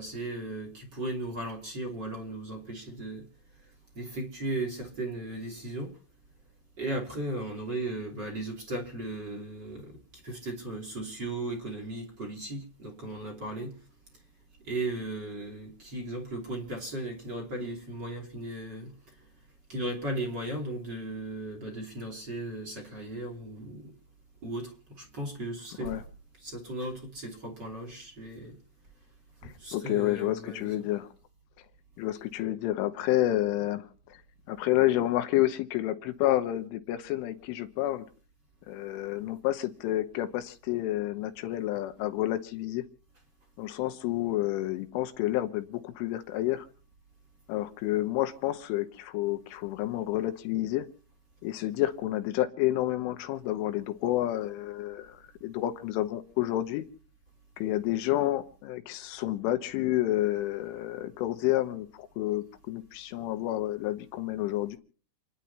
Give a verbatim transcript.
euh, qui pourrait nous ralentir ou alors nous empêcher de, d'effectuer certaines décisions. Et après, on aurait euh, bah, les obstacles euh, qui peuvent être sociaux, économiques, politiques, donc comme on en a parlé. Et euh, qui, exemple, pour une personne qui n'aurait pas les moyens, euh, qui n'aurait pas les moyens donc de, bah, de financer euh, sa carrière ou, ou autre. Donc je pense que ce serait, ouais. ça tournerait autour de ces trois points-là. Je vais, ce ok, serait, ouais, je vois ce que tu veux dire. Je vois ce que tu veux dire. Après, euh, après là, j'ai remarqué aussi que la plupart des personnes avec qui je parle euh, n'ont pas cette capacité naturelle à, à relativiser. Dans le sens où euh, ils pensent que l'herbe est beaucoup plus verte ailleurs. Alors que moi, je pense qu'il faut, qu'il faut vraiment relativiser et se dire qu'on a déjà énormément de chance d'avoir les droits, euh, les droits que nous avons aujourd'hui. Qu'il y a des gens euh, qui se sont battus euh, corps et âme pour que, pour que nous puissions avoir la vie qu'on mène aujourd'hui.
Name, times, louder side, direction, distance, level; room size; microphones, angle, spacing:
voice 1, 0.0-3.3 3.9-5.9 6.8-13.8 14.7-18.9 19.7-23.9 24.4-26.0 26.4-28.6 29.4-30.9, right 1 dB, 25° right, 2.7 m, -36 dB
voice 2, 29.4-31.1 32.0-34.2 34.5-38.1 38.7-42.8 43.6-46.7 47.5-50.9 51.4-56.9 57.6-64.8, left 14 dB, 80° left, 3.4 m, -29 dB
30.0 x 10.5 x 2.8 m
omnidirectional pair, 5.8 m